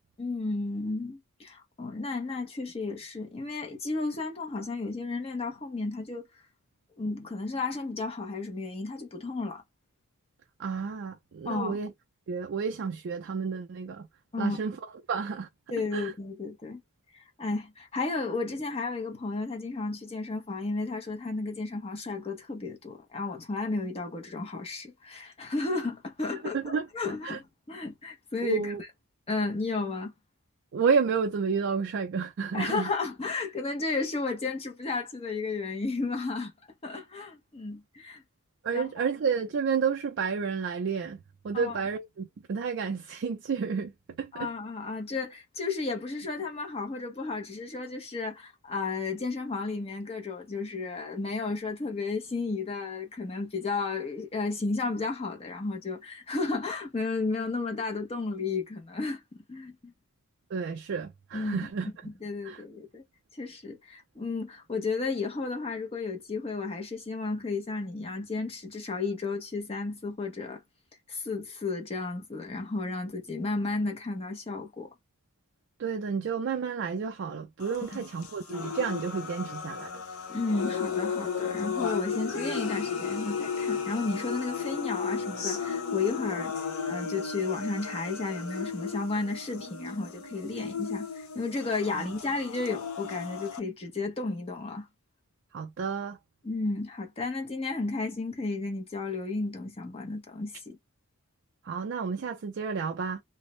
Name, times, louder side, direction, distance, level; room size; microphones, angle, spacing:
voice 1, 0.2-6.3 7.0-9.6 11.4-11.8 14.3-14.6 15.7-16.8 17.1-26.6 26.9-28.7 29.3-30.1 32.5-36.5 36.8-38.2 38.7-39.1 41.5-41.8 44.3-59.9 61.3-61.7 62.0-63.0 63.4-70.6 71.1-74.9 77.9-78.0 80.3-86.5 86.9-94.9 96.4-100.8, left 3 dB, 25° left, 0.7 m, -33 dB
voice 2, 10.6-11.9 12.3-14.1 14.4-14.8 15.1-15.5 15.9-16.1 26.5-26.9 27.2-27.4 28.4-28.8 30.7-32.9 38.6-41.2 41.4-43.9 44.2-44.5 60.5-61.9 62.4-62.6 75.8-80.0 91.9-92.1 95.5-96.2 101.6-103.2, right 5 dB, 55° right, 0.3 m, -30 dB
sound 1, 77.6-93.6, left 6 dB, 70° left, 0.8 m, -34 dB
2.5 x 2.0 x 3.0 m
head